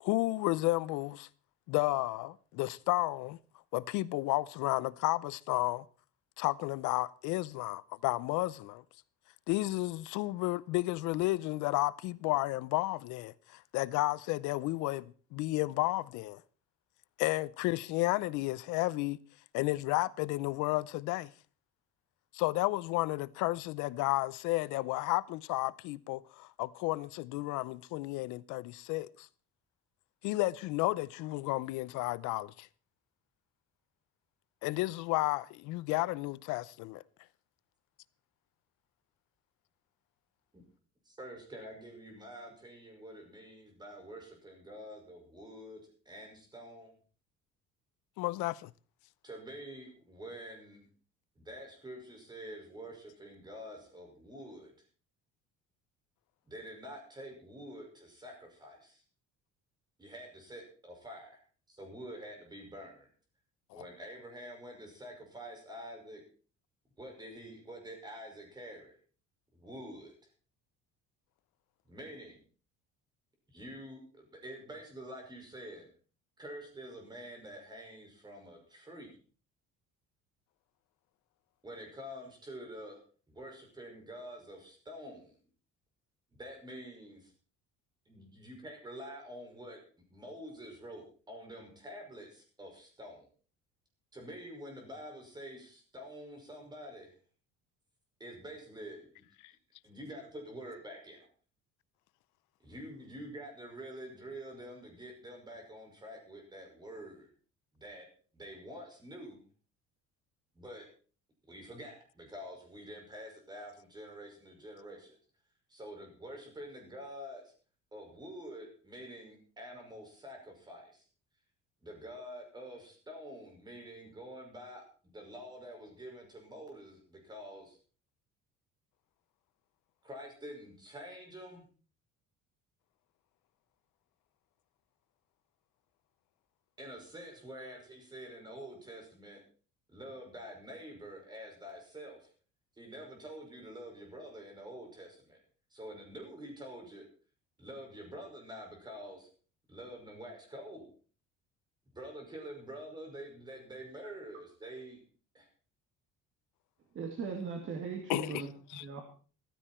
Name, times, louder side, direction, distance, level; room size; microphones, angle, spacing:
voice 1, 0.0-1.3 1.7-3.4 3.7-5.8 6.4-8.8 9.5-16.4 17.2-19.2 19.5-21.3 22.3-29.3 30.2-32.7 34.6-37.0 48.2-48.7 63.7-63.8 99.4-99.5 158.1-158.4 158.7-158.9, left 19 dB, 85° left, 0.7 m, -32 dB
voice 2, 41.0-46.9 49.2-50.9 51.4-54.7 56.4-59.0 60.0-61.4 61.7-63.1 63.7-66.2 67.0-68.9 69.5-70.1 71.9-72.4 73.5-75.9 76.4-79.2 81.6-83.0 83.3-85.4 86.3-87.3 88.1-89.8 90.1-93.3 94.1-97.1 98.2-99.2 99.8-101.3 102.6-107.3 107.7-108.1 108.3-109.4 110.5-110.9 111.5-115.2 115.7-117.5 117.9-121.0 121.8-127.8 130.0-131.6 136.8-139.4 139.9-142.3 142.8-145.4 145.7-147.0 147.6-149.3 149.7-150.9 151.9-155.0 155.3-155.5, equal, 15° right, 5.7 m, -47 dB
voice 3, 156.9-158.5 158.8-159.0, right 5 dB, 40° right, 2.4 m, -38 dB
14.5 x 14.5 x 4.4 m
cardioid pair, 155°, 29 cm